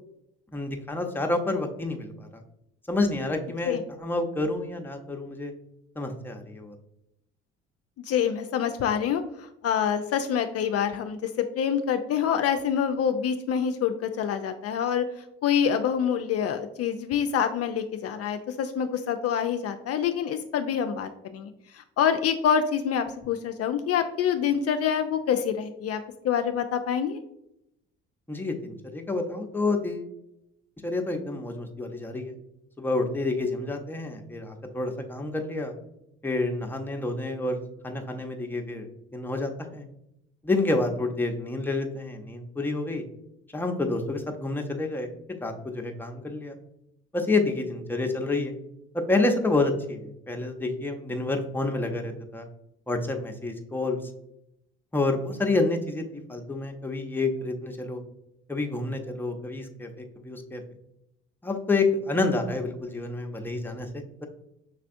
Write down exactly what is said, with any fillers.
उम, दिखाना तो चाह रहा हूँ पर वक़्त ही नहीं मिल पा रहा। समझ नहीं आ रहा कि मैं जी। काम अब करूँ या ना करूँ, मुझे समस्या आ रही है बहुत। जी, मैं समझ पा रही हूँ। अ, सच में कई बार हम जिससे प्रेम करते हैं और ऐसे में वो बीच में ही छोड़कर चला जाता है और कोई अ, बहुमूल्य चीज़ भी साथ में लेके जा रहा है, तो सच में गुस्सा तो आ ही जाता है, लेकिन इस पर भी हम बात करेंगे। और एक और चीज़ मैं आपसे पूछना चाहूँगी कि आपकी जो दिनचर्या है, वो कैसी रहती है? आप इसके बारे में बता पाएँगे? जी, दिनचर्या का बताऊँ तो दिनचर्या तो एकदम मौज-मस्ती वाली जा रही है। सुबह उठते ही देखिए जिम जाते हैं, फिर आकर थोड़ा-सा काम कर लिया, फिर नहाने-धोने और खाना खाने में देखिए फिर दिन हो जाता है। दिन के बाद थोड़ी देर नींद ले लेते हैं, नींद पूरी हो गई, शाम को दोस्तों के साथ घूमने चले गए, फिर रात को जो है काम कर लिया। बस ये देखिए दिनचर्या चल रही है और पहले से तो बहुत अच्छी है। पहले तो देखिए दिन भर फ़ोन में लगा रहता था, व्हाट्सएप मैसेज, कॉल्स और बहुत सारी अन्य चीज़ें थी फालतू में, कभी ये खरीदने चलो, कभी घूमने चलो, कभी इस कैफ़े, कभी उस कैफ़े। अब तो एक आनंद आ रहा है बिल्कुल जीवन में भले ही जाने से।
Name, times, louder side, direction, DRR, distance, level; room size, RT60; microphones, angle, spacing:
voice 1, 0.5-2.4 2.9-5.5 6.0-6.8 28.3-30.1 30.8-32.4 32.8-35.7 36.2-37.6 37.8-38.9 39.1-39.9 40.4-43.0 43.5-45.1 45.4-46.6 47.1-48.6 48.9-52.5 52.9-54.0 54.9-58.0 58.5-60.6 61.4-64.3, left 2 dB, 5° left, 3 dB, 0.7 m, -28 dB
voice 2, 8.0-27.2, left 8 dB, 45° left, 7 dB, 0.4 m, -26 dB
5.5 x 3.3 x 2.5 m, 0.83 s
hypercardioid pair, 55°, 33 cm